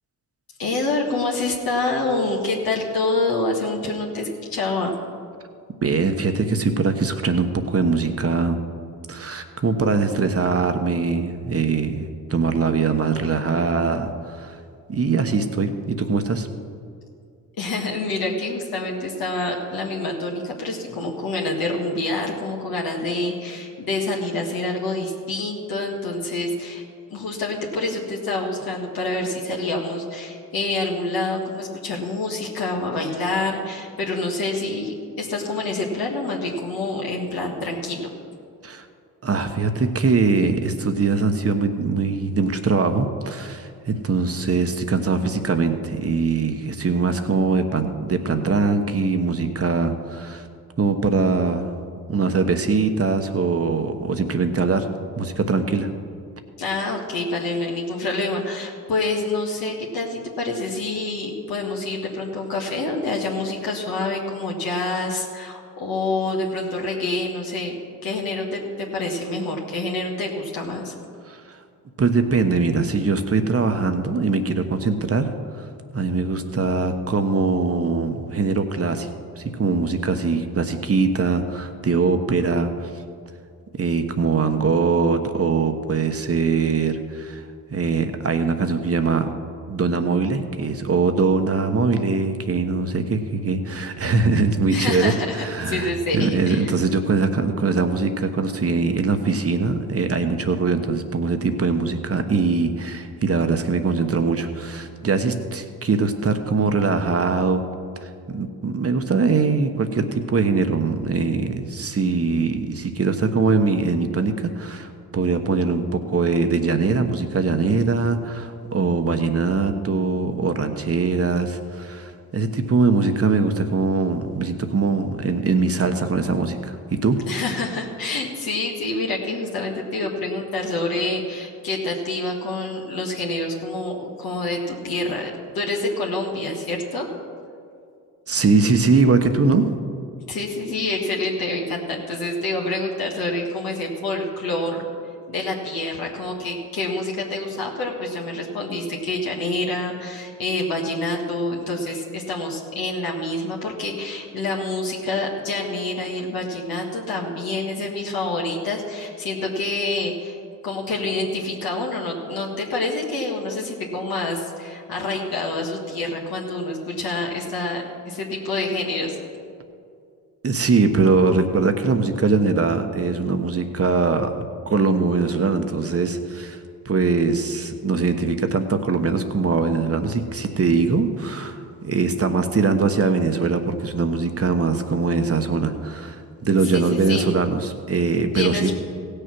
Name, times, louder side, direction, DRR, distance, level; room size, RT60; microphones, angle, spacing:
voice 1, 0.6-4.9 17.6-26.8 27.1-38.1 56.6-70.9 94.7-96.7 127.3-137.1 140.3-144.8 145.3-160.4 160.6-169.2 186.7-187.3 188.3-188.7, left 2 dB, 75° left, -2 dB, 1.7 m, -27 dB
voice 2, 5.8-8.6 9.1-14.5 14.9-16.5 38.6-38.8 39.2-50.4 50.8-51.7 52.1-54.9 55.2-55.9 71.3-71.4 72.0-75.3 75.6-75.7 75.9-79.1 79.4-82.9 83.8-87.4 87.7-89.3 89.7-95.1 95.4-107.6 108.0-126.8 127.0-127.2 138.3-139.7 170.4-176.6 176.8-188.7, right 4 dB, 40° right, 8 dB, 1.1 m, -22 dB
16.0 x 6.7 x 6.1 m, 2.3 s
cardioid pair, 60°, 36 cm